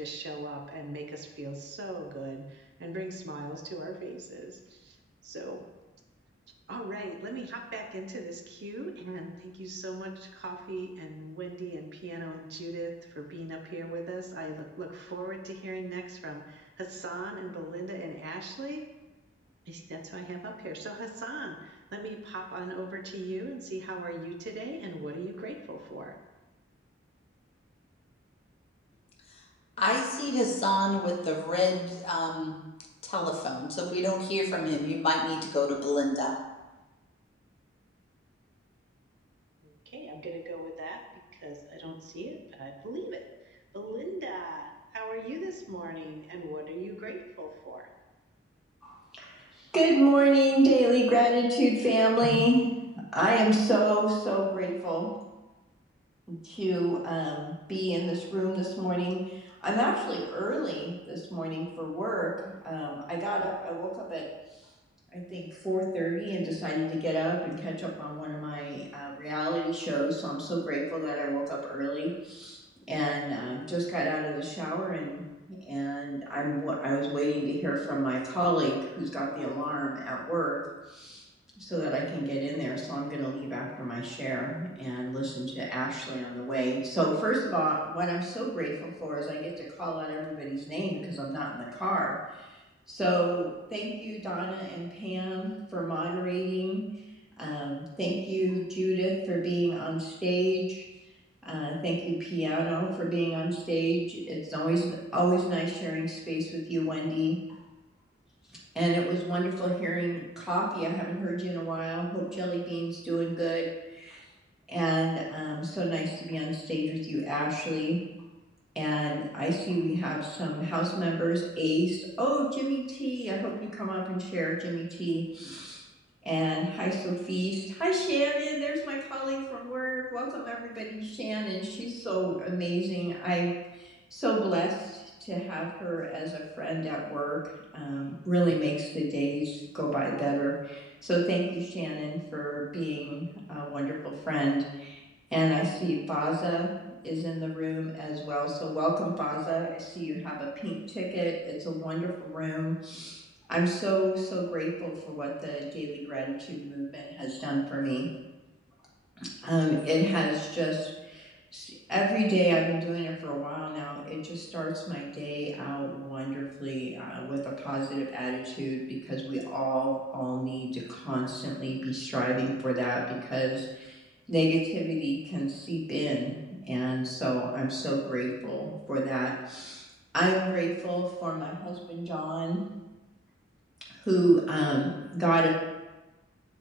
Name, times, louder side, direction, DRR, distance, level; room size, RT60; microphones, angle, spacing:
voice 1, 0.0-5.0 5.2-5.6 6.7-18.9 19.7-26.2 39.6-47.9, right 2 dB, 65° right, 4 dB, 0.6 m, -39 dB
voice 2, 29.8-32.6 33.0-36.3, left 1 dB, 35° left, 0 dB, 0.7 m, -28 dB
voice 3, 48.8-52.7 53.1-55.1 56.3-64.3 65.1-72.6 72.9-80.6 80.9-81.2 81.6-92.6 92.9-96.8 97.4-100.8 101.4-107.4 108.7-114.2 114.7-118.0 118.7-125.8 126.2-137.4 137.7-145.0 145.3-146.7 147.0-153.2 153.5-158.1 159.2-174.0 174.3-176.4 176.6-179.9 180.1-182.6 184.0-185.5, right 1 dB, 5° right, -7 dB, 1.5 m, -30 dB
8.6 x 4.1 x 3.1 m, 1.1 s
head